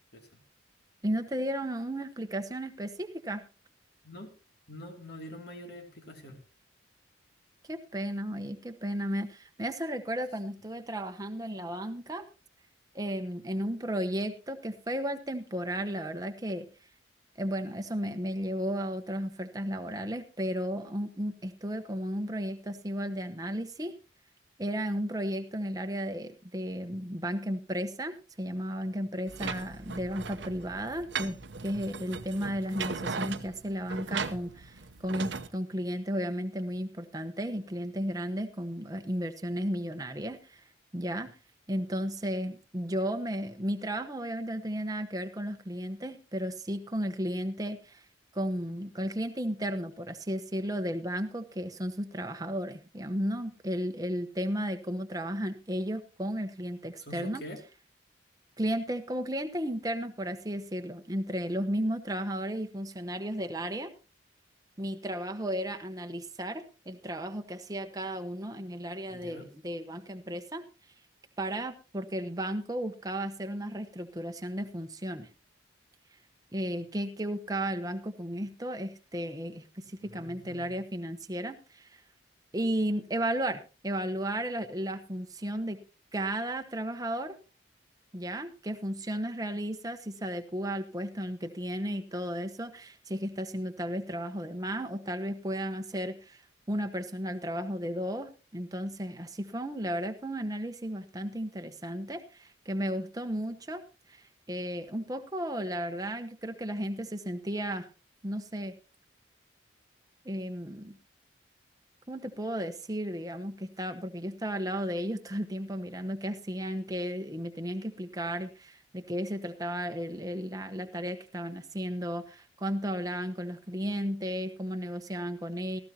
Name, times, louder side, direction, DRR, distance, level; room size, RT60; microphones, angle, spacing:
voice 1, 1.0-3.4 7.7-12.2 12.9-16.7 17.4-23.9 24.6-31.4 31.6-40.6 40.9-41.4 41.7-48.0 48.3-57.4 58.6-63.9 64.8-70.6 71.4-75.3 76.5-82.0 82.5-85.8 86.1-87.4 88.1-96.4 96.7-103.8 104.1-107.9 108.2-108.7 110.2-111.0 112.1-125.8, equal, 20° right, 7 dB, 1.0 m, -34 dB
voice 2, 4.7-6.4 57.0-57.6 69.1-69.4 80.0-80.8, equal, 55° left, 4 dB, 2.7 m, -45 dB
sound 1, 29.3-35.5, right 5 dB, 65° right, 0.8 m, -38 dB
16.5 x 14.5 x 2.8 m, 0.33 s
head